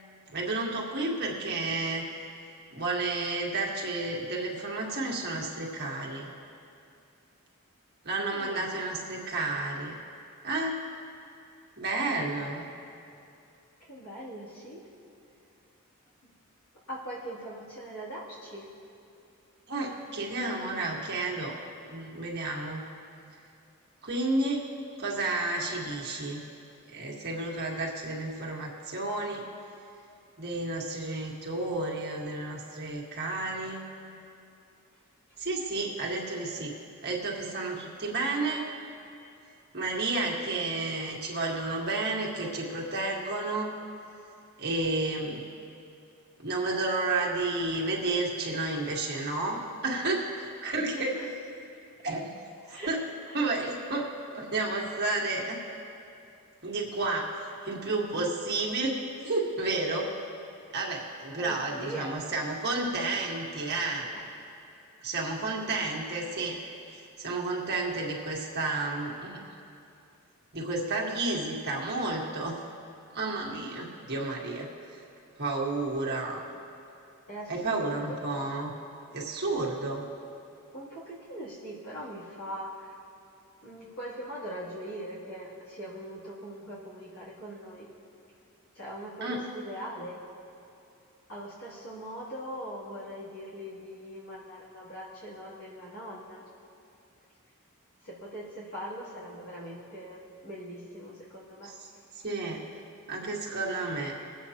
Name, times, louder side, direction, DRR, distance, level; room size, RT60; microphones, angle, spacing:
voice 1, 0.3-2.1 2.7-6.3 8.0-10.0 10.4-10.8 11.8-12.6 19.7-21.6 21.8-22.8 24.0-24.7 25.0-26.4 26.9-29.5 30.4-33.8 35.4-36.7 37.0-38.7 39.7-43.7 44.6-45.4 46.4-51.2 52.0-52.3 52.7-53.0 53.3-55.6 56.6-57.3 57.6-60.1 60.7-64.1 65.0-66.6 66.9-69.6 70.5-72.6 73.1-75.0 75.4-76.5 77.5-78.7 79.1-80.1 89.2-89.4 101.6-101.9 102.2-102.6 103.1-104.1, right 2 dB, 50° right, -2 dB, 1.7 m, -31 dB
voice 2, 8.3-8.6 13.9-14.8 16.9-18.7 35.3-35.4 41.0-41.1 50.7-51.3 52.6-52.9 53.3-53.4 61.4-62.2 63.8-64.2 77.3-78.2 80.7-83.0 83.6-87.9 88.7-90.2 91.3-96.4 98.0-101.7, right 1 dB, 75° left, -10 dB, 2.9 m, -41 dB
24.0 x 8.1 x 2.9 m, 2.6 s
head